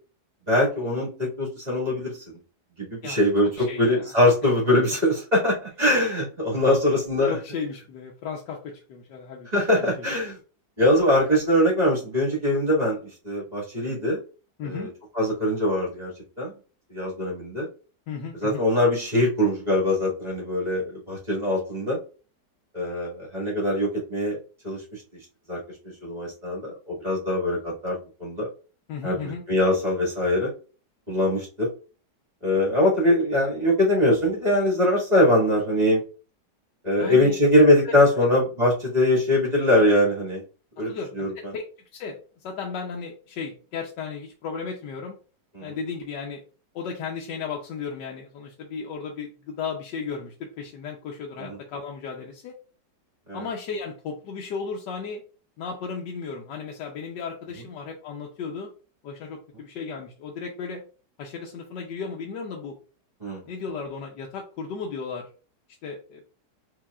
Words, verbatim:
Belki onun tek dostu sen olabilirsin gibi bir Ya, şey, böyle, çok çok şey böyle ya. sarstı böyle bir söz. Ondan sonrasında Çok şeymiş bir de Franz Kafka çıkıyormuş hani hâlbuki erkek. Yalnız bu arkadaşından örnek vermiştin. Bir önceki evimde ben, işte, bahçeliydi. Hı Eee, hı. çok fazla karınca vardı gerçekten yaz döneminde. Hı hı. Hı Zaten hı. onlar bir şehir kurmuş galiba zaten, hani, böyle, bahçenin altında. Eee, her ne kadar yok etmeye çalışmıştı, işte, kız arkadaşımla yaşıyordum o esnada. O biraz daha böyle gaddardı bu konuda. Hı hı. Her Hı türlü hı. kimyasal vs. kullanmıştı. Eee, ama tabii, yani, yok edemiyorsun. Bir de, yani, zararsız hayvanlar. Hani, eee, evin Yani içine girmedikten sonra bahçede yaşayabilirler, yani, hani. Öyle Katılıyorum. Ya, bir düşünüyorum de ben. tek tükse zaten ben, hani, şey, gerçekten, hani, hiç problem etmiyorum. Eee, Hımm. dediğin gibi, yani, o da kendi şeyine baksın diyorum, yani. Sonuçta bir orada bir gıda, bir şey görmüştür, peşinden koşuyordur, Hı hı. hayatta kalma mücadelesi. Ama Evet. şey, yani, toplu bir şey olursa, hani, ne yaparım bilmiyorum. Hani, mesela benim bir Hı hı. arkadaşım var, hep anlatıyordu. Başına çok kötü bir şey gelmişti. O direkt böyle haşere sınıfına giriyor mu bilmiyorum da bu, Hı. ne diyorlardı ona, yatak kurdu mu diyorlar? İşte, eee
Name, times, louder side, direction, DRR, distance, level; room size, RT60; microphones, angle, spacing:
voice 1, 0.5-2.1 2.8-7.3 9.5-10.4 10.8-13.0 13.2-14.2 14.6-14.9 15.1-16.1 16.4-16.5 16.9-17.7 18.4-22.0 22.7-24.4 24.6-25.0 25.5-25.6 26.0-28.5 29.0-30.5 31.1-31.7 32.4-36.0 36.8-40.4 40.8-41.3 45.6-45.7 51.4-51.6 53.3-53.5 63.2-63.4, left 1 dB, 25° right, -5 dB, 2.0 m, -22 dB
voice 2, 3.6-4.1 4.4-4.5 7.3-9.5 9.8-10.1 14.6-14.9 18.1-18.6 28.9-29.4 37.0-37.4 37.8-38.3 40.9-41.7 41.9-42.2 42.4-45.2 45.6-46.4 46.7-52.5 53.3-55.2 55.6-58.7 59.0-60.8 61.2-62.7 63.5-65.3 65.8-66.2, left 5 dB, 85° left, 0 dB, 1.4 m, -35 dB
4.7 x 3.9 x 2.4 m, 0.37 s
omnidirectional pair, 1.9 m